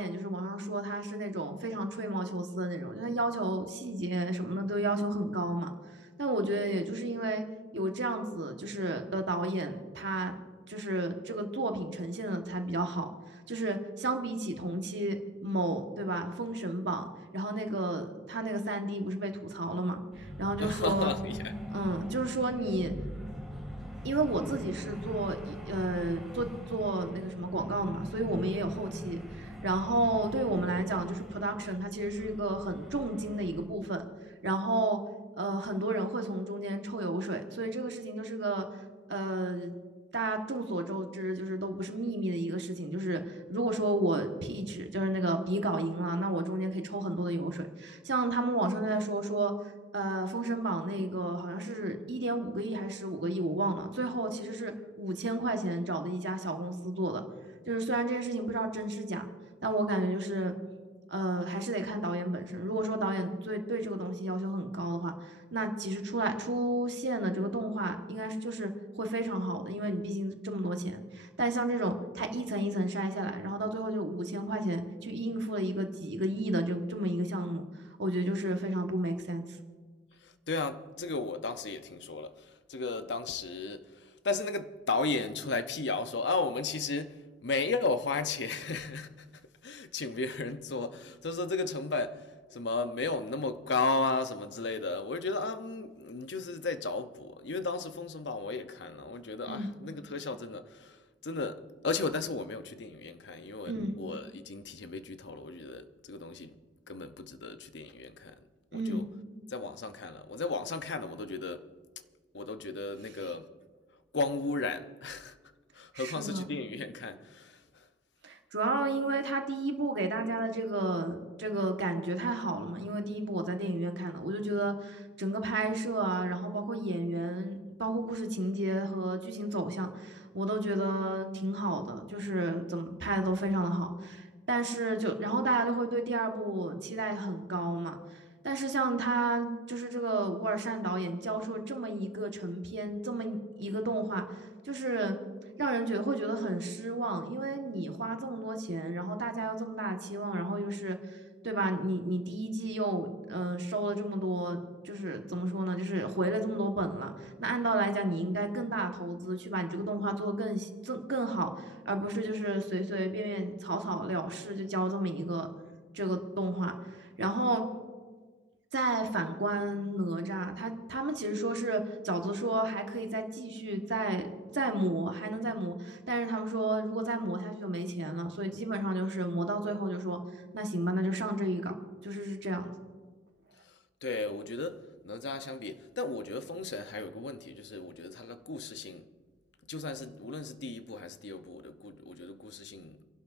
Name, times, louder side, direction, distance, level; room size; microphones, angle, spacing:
voice 1, 0.0-5.7 6.2-7.4 7.7-10.3 10.7-13.1 13.5-17.0 17.3-21.1 21.7-22.9 24.0-34.0 34.4-35.0 35.4-38.6 39.1-39.8 40.1-49.5 49.9-57.2 57.7-59.2 59.6-60.5 61.1-77.6 78.0-79.4 99.5-99.7 103.6-104.0 108.7-109.0 115.9-116.5 118.2-138.0 138.4-144.2 144.7-145.2 145.6-151.0 151.4-157.1 157.4-165.5 165.9-167.6 168.7-174.3 174.5-180.2 180.5-181.7 182.0-182.7, right 1 dB, 80° right, 1.4 m, -32 dB
sound 1, 20.1-33.6, equal, ahead, 2.3 m, -42 dB
voice 2, 20.6-21.5 80.2-89.1 89.6-101.0 101.2-106.6 106.9-108.3 108.7-109.0 109.5-111.6 112.3-113.5 114.1-115.3 115.7-117.6 184.0-189.1 189.7-193.0, left 3 dB, 80° left, 0.7 m, -35 dB
29.0 x 11.5 x 2.6 m
head